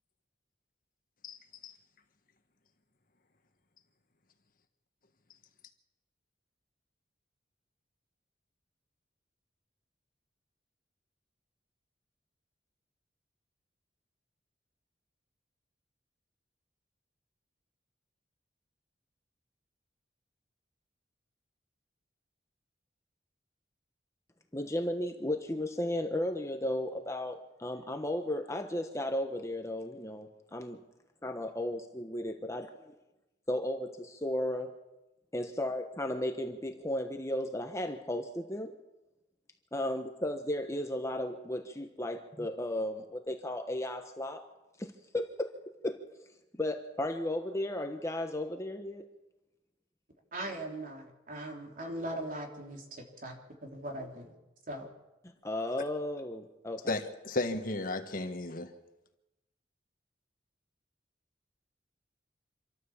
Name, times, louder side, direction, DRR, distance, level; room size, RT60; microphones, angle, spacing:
voice 1, 24.5-30.8 31.2-32.9 33.5-34.7 35.3-38.7 39.7-44.4 44.8-45.5 45.8-46.0 46.6-49.0 55.4-56.9, left 1 dB, 15° left, 5 dB, 1.2 m, -34 dB
voice 2, 50.3-54.3 54.7-54.9, right 1 dB, 45° right, 2 dB, 3.4 m, -40 dB
voice 3, 56.9-58.7, left 2 dB, 50° left, 7 dB, 1.5 m, -34 dB
26.5 x 13.5 x 7.3 m, 0.99 s
head